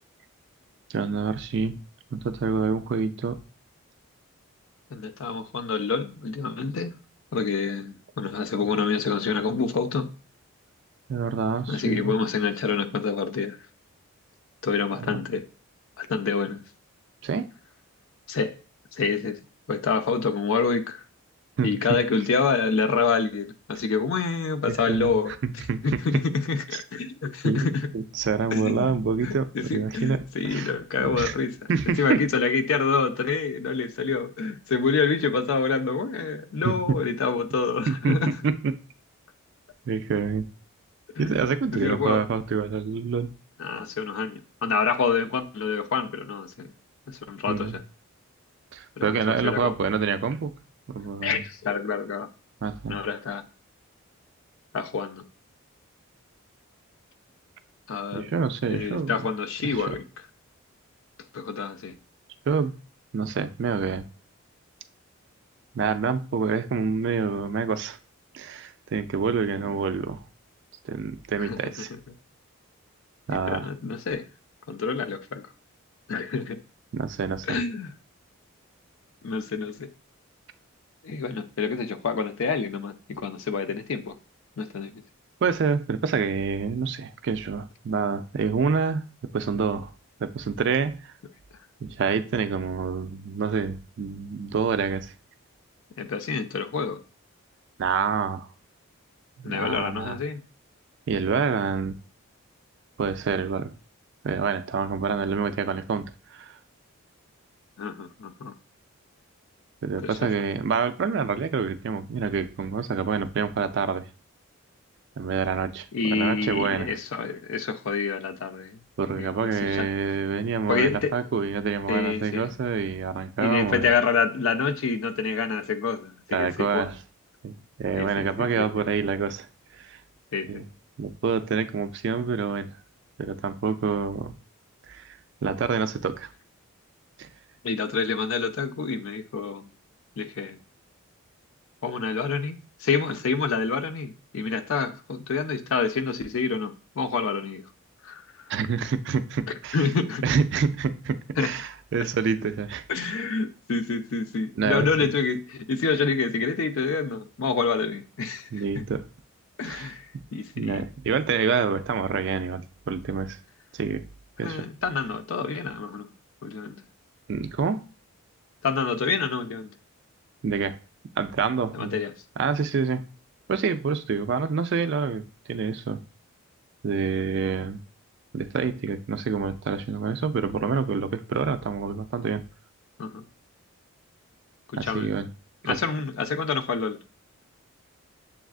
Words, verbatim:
¿Qué onda, Garchi? ¿Notaste algo de algún jueguito? Donde estábamos jugando al LOL últimamente, porque bueno, hace poco un amigo se consiguió una compu Fausto, De verdad, así que sí. podemos enganchar unas cuantas partidas. Estuvieron bastante, bastante buenas. ¿Sí? Sí, sí, sí, sí. Pues estaba Fausto con Warwick y cada vez que ulteaba le erraba a alguien, así que ¡bueh! Pasaba el lobo. Se habrán burlado un poquito, ¿te Sí, imaginas? sí, nos cagamos de risa. Encima quiso la quitear dos, tres, no le salió. Se murió el bicho y pasaba volando. ¡Bueh! ¡No! Gritábamos todos. Dije, ¿y hace hace cuánto que Pero no juega juego. Fausto igual al LOL? Ah, hace unos años. Onda, habrá jugado de vez en cuando lo de Juan, pero no, hace, hace un rato Mm. ya. Pero Pero que no, él lo consiguió la jugaba compu. porque no tenía compu. ¿O por- Claro, claro, claro. Ah, No, sí. ahora está, está jugando. A Y ver. yo no sé, eh, yo, Está jugando qué sé yo, She-Warwick. P J así. yo no sé, medio que me da, me da un poco, es como un medio, me da cosa. Tienen que vuelvo y que no vuelvo. Tem- Temita ese. Y pero no, Nada, no sé, contrólalo, flaco. no sé, no sé. No sé, no sé. Y bueno, pero qué sé yo, juega cuando esté alguien nomás. Y cuando sepa que tenés tiempo. No es tan difícil. Puede ser, pero pasa que, no sé, qué sé yo, va, es una, después son dos, después son tres, y ya ahí tenés como, no sé, dos horas casi. Eh, pero así en todos los juegos. No, ¿De Valorant no es no. así? Y el Valorant puede ser el Valorant. Pero bueno, estamos comparando lo mismo que tenía con el Counter. Ajá, ajá. Pero Pero pasa ya fue. que, va, el problema en realidad creo que teníamos, mira que con cosas capaz que nos peleamos para la tarde, en vez de la noche. Porque la noche es Y buena, eso, eso es jodido a la tarde. porque Porque capaz que si ya. que veníamos de Porque la te, facu y no teníamos ganas sí, de hacer sí. cosas y Y después arrancábamos te y agarra la, la noche y no tenés ganas de hacer cosas. Así que tal sí, cual. vos. Sí. Eh, Sí, bueno, sí, capaz sí, que va sí. por ahí la cosa. Sí, Eh, sí. Lo puedo tener como opción, pero bueno. Pero tampoco. La tarde no se toca. Y la otra vez le mandé al Otaku y me dijo, le dije, ¿vamos una del Barony? ¿Seguimos, seguimos la del Barony? Y mira, estaba estudiando y estaba diciendo si seguir o no. Vamos a jugar al Barony, dijo. Es solito ya. Sí, sí, sí, sí. No, Nada, no le sí. tuve que. Y encima yo le dije, si querés seguir estudiando, vamos a jugar al Barony. Listo. Y Nada. sí. Igual, te, igual estamos re bien, igual, por el tema ese. Sí, qué sé yo. Eh, ¿Están dando todo bien además o no? Últimamente. Mm, ¿Cómo? ¿Están dando todo bien o no últimamente? ¿De qué? De ¿Ando? materias. Ah, sí, sí, sí. Pues sí, por eso te digo. Va, no, no sé la hora que tiene eso de, de estadística. No sé cómo está yendo con eso, pero por lo menos con lo que es por ahora estamos bastante bien. Ajá. Así que Escúchame. bueno, ¿Hace, ¿qué? un- ¿Hace cuánto no juega al LOL?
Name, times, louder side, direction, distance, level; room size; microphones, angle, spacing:
voice 1, 0.9-1.8 2.1-3.4 11.1-12.1 15.0-15.2 17.2-17.5 21.6-22.0 24.7-25.1 25.4-26.0 27.4-27.7 27.9-30.7 31.0-31.3 31.7-32.2 36.6-37.0 37.9-38.8 39.9-40.5 41.2-43.3 47.5-47.8 48.7-50.6 50.9-51.4 52.6-53.0 58.1-59.2 59.7-59.8 62.5-62.7 63.1-64.0 65.7-68.0 68.3-70.2 70.8-71.9 73.3-73.7 76.9-77.6 85.4-89.1 89.3-89.9 90.2-91.1 91.8-95.1 97.8-98.5 99.4-100.2 101.1-102.0 103.0-103.7 104.2-106.6 109.8-114.1 115.2-116.9 119.0-123.9 126.3-126.9 127.4-129.5 129.7-130.0 130.5-130.6 131.0-132.7 133.2-134.3 134.9-135.2 135.4-136.3 137.2-137.3 148.5-149.8 150.2-153.1 154.6-154.9 158.5-159.0 159.6-159.9 160.6-163.4 163.7-164.0 164.4-164.7 167.3-167.8 170.4-170.8 171.2-172.0 172.4-173.0 173.5-176.0 176.8-177.8 178.3-182.4 184.8-185.3 185.6-185.8, right 5 dB, 55° right, 0.3 m, -27 dB
voice 2, 4.9-7.0 7.3-10.1 11.7-13.6 14.6-15.5 16.0-16.6 18.3-18.6 18.9-19.4 19.7-21.0 21.6-25.3 25.8-27.9 28.5-28.9 29.2-31.5 32.0-38.4 41.2-41.4 41.7-42.2 43.6-46.7 47.1-47.8 49.0-49.7 51.2-52.3 52.9-53.5 54.7-55.2 57.9-58.3 58.7-60.0 61.3-62.0 71.4-71.9 73.5-74.3 74.7-75.4 76.1-76.6 77.5-77.9 79.2-79.9 81.0-84.2 84.6-85.0 96.0-97.0 99.4-100.4 107.8-108.5 110.0-110.3 115.9-118.8 119.1-119.9 120.7-121.1 121.9-122.5 123.4-126.9 127.9-128.8 130.3-130.6 137.6-139.7 140.2-140.6 141.8-147.6 148.0-148.2 149.7-150.2 151.4-151.5 152.9-158.8 159.6-160.9 164.4-166.1 166.4-166.8 168.6-169.7 171.7-172.1 183.0-183.2 184.8-185.1 185.6-187.0, left 5 dB, 65° left, 0.4 m, -27 dB
6.9 x 2.4 x 2.4 m
head